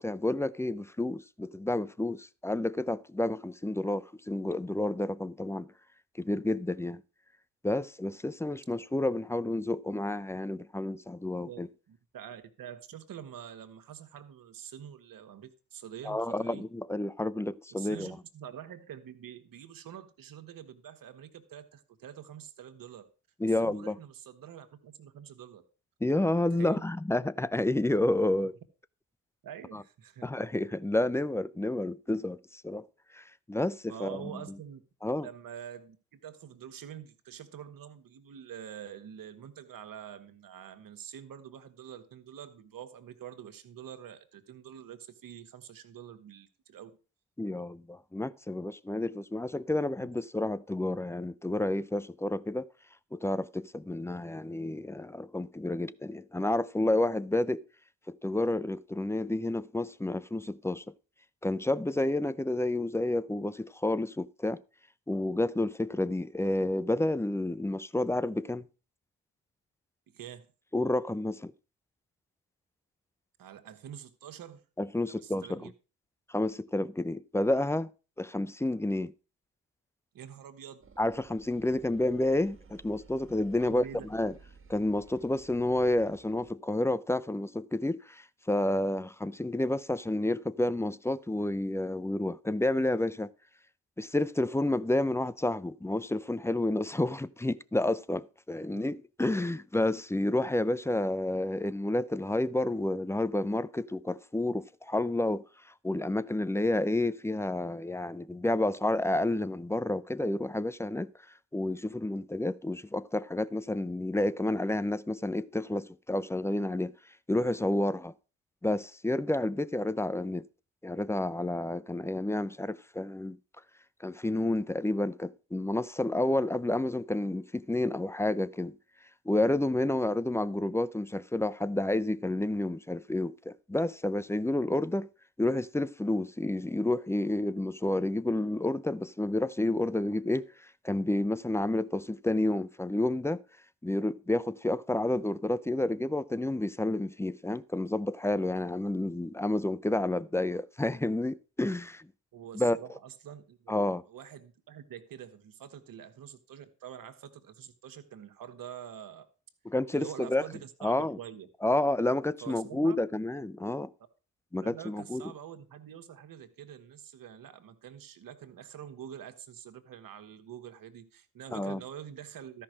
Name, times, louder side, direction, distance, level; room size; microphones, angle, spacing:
voice 1, 0.0-5.7 6.2-7.0 7.6-11.7 16.1-18.2 23.4-24.0 26.0-28.5 29.7-29.8 30.2-32.8 33.1-34.3 35.0-35.3 47.4-52.7 53.1-57.6 58.1-60.8 61.4-64.6 65.1-68.6 70.7-71.5 74.8-75.7 76.3-77.9 78.2-79.1 81.0-84.3 84.7-93.3 94.0-105.4 105.8-111.1 111.5-116.9 117.3-118.1 118.6-120.4 120.8-123.4 124.0-128.8 129.3-135.1 135.4-143.4 143.8-152.1 152.5-152.8 153.7-154.0 159.7-160.4 160.8-161.2 161.6-163.9 164.5-165.2 171.5-171.8, left 1 dB, 5° left, 0.5 m, -30 dB
voice 2, 11.9-16.6 17.7-23.1 23.6-25.6 26.4-26.8 29.4-30.3 33.9-34.8 35.2-46.9 50.0-50.1 70.1-70.5 73.4-74.6 75.1-75.7 80.1-80.9 83.6-84.1 98.7-98.9 152.3-153.7 154.1-159.3 159.9-161.5 162.4-163.0 164.6-172.6, right 9 dB, 60° right, 1.5 m, -46 dB
sound 1, 80.8-86.5, right 5 dB, 30° right, 1.9 m, -56 dB
13.0 x 5.6 x 6.2 m
hypercardioid pair, 45°, 39 cm